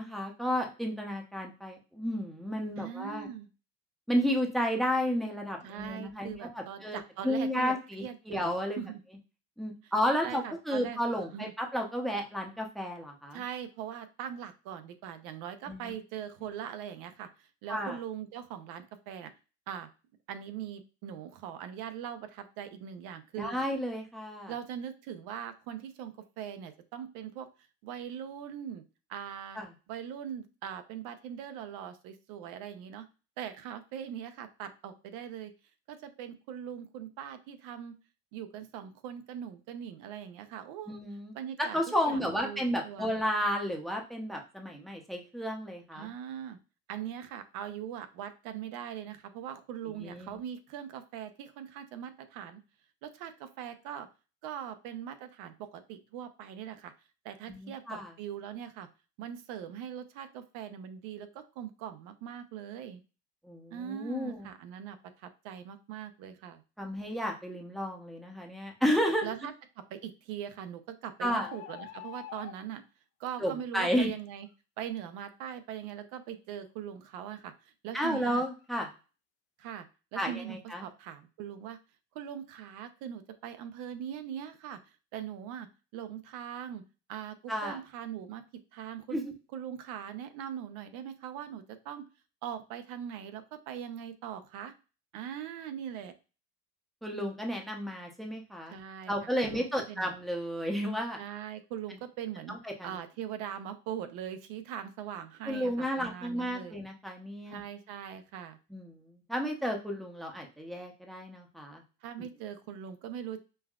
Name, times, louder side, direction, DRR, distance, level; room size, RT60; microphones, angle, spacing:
voice 1, 0.0-3.3 4.1-7.0 7.2-8.8 9.6-13.4 15.7-15.9 17.7-18.0 23.4-24.5 29.6-29.7 40.9-41.3 41.6-46.1 49.9-50.4 57.5-58.1 63.4-64.5 66.8-69.3 71.2-71.5 73.4-74.1 77.9-78.9 80.2-80.9 87.5-87.8 89.1-89.2 97.0-98.8 99.1-101.2 102.5-102.9 105.5-107.6 108.7-111.8, equal, ahead, 2 dB, 0.7 m, -32 dB
voice 2, 2.8-3.5 5.6-9.0 9.8-9.9 10.2-11.0 11.3-11.5 13.3-19.3 19.7-19.9 20.3-23.5 24.5-27.5 27.8-28.8 29.1-29.6 29.9-33.1 33.4-35.5 35.9-38.0 38.3-41.0 41.3-43.1 45.9-46.6 46.9-52.6 53.0-54.1 54.4-56.9 57.2-58.9 59.2-63.0 63.7-66.6 69.2-72.8 73.2-74.5 74.8-78.4 79.6-79.9 80.1-81.8 82.1-86.8 87.1-89.3 89.5-92.1 92.4-94.7 95.1-96.1 98.7-99.1 99.4-100.1 101.2-102.6 102.8-106.8 107.5-108.6 112.0-113.4, right 9 dB, 70° right, 9 dB, 0.6 m, -41 dB
sound 1, 71.2-72.6, left 13 dB, 45° left, 0.4 m, -45 dB
5.5 x 2.2 x 2.3 m, 0.32 s
cardioid pair, 120°, 32 cm